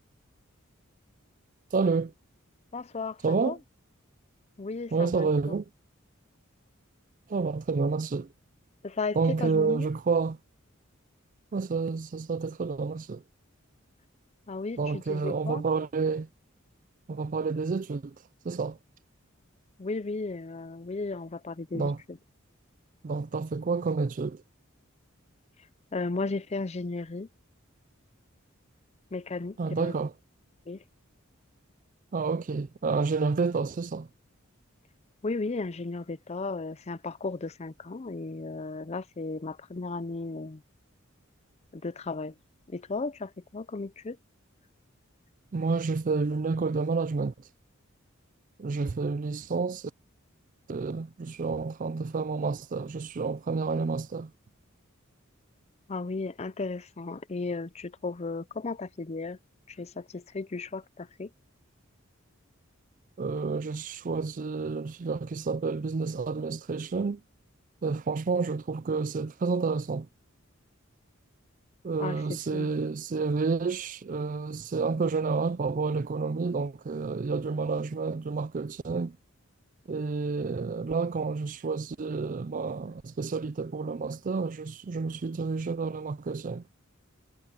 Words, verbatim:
Salut, Bonsoir, ça tu vas va? bien? Oui, ça Oui, ça va et va et tout. vous? Ça va, très bien, merci. Ça a été Donc, ta euh, journée? je crois, ouais, ça, ça, ça a été très bien, merci. Ah oui, tu Donc, euh, disais on va quoi? parler, on va parler des études, c'est ça. Oui, oui, euh, oui, on va parler des Donc, études. donc, t'as fait quoi comme études? Euh, moi, j'ai fait ingénierie Ah, mécanique. d'accord. Oui, Ah, ok. Ah, ingénieur d'État, c'est ça. oui, oui, ingénieur d'État, euh, c'est un parcours de cinq ans et euh, là, c'est ma première année euh, de travail. Et toi, tu as fait quoi comme études? Moi, j'ai fait une école de management. J'ai fait une licence et euh, je suis en train de faire mon master. Je suis en première année master. Ah oui, intéressant. Et euh, tu trouves euh, comment ta filière? Tu es satisfait du choix que tu as fait? Euh, j'ai choisi une filière qui s'appelle Business Administration. Et franchement, je trouve que c'est très intéressant. Ah, Euh, c'est bien. c'est, c'est riche, euh, c'est un peu général par rapport à l'économie, donc euh, il y a du management, du marketing. Et euh, là, quand j'ai choisi euh, ma spécialité pour le master, je, suis- je me suis dirigé vers le marketing.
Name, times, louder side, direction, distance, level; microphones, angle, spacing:
voice 1, 1.7-2.1 3.2-3.6 4.9-5.6 7.3-8.3 9.2-10.4 11.5-13.2 14.8-16.3 17.1-18.1 18.4-18.8 21.7-22.0 23.0-24.4 29.6-30.1 32.1-34.1 45.5-47.3 48.6-49.9 50.7-54.3 63.2-67.2 67.8-70.1 71.8-79.2 79.9-86.6, right 4 dB, 40° right, 0.4 m, -29 dB
voice 2, 2.7-3.6 4.6-5.6 8.8-9.9 14.5-15.6 19.8-22.2 25.9-27.3 29.1-29.9 30.7-30.8 35.2-40.6 41.7-42.3 42.7-44.2 55.9-59.4 59.7-61.3 72.0-72.7, left 3 dB, 30° left, 0.5 m, -35 dB
head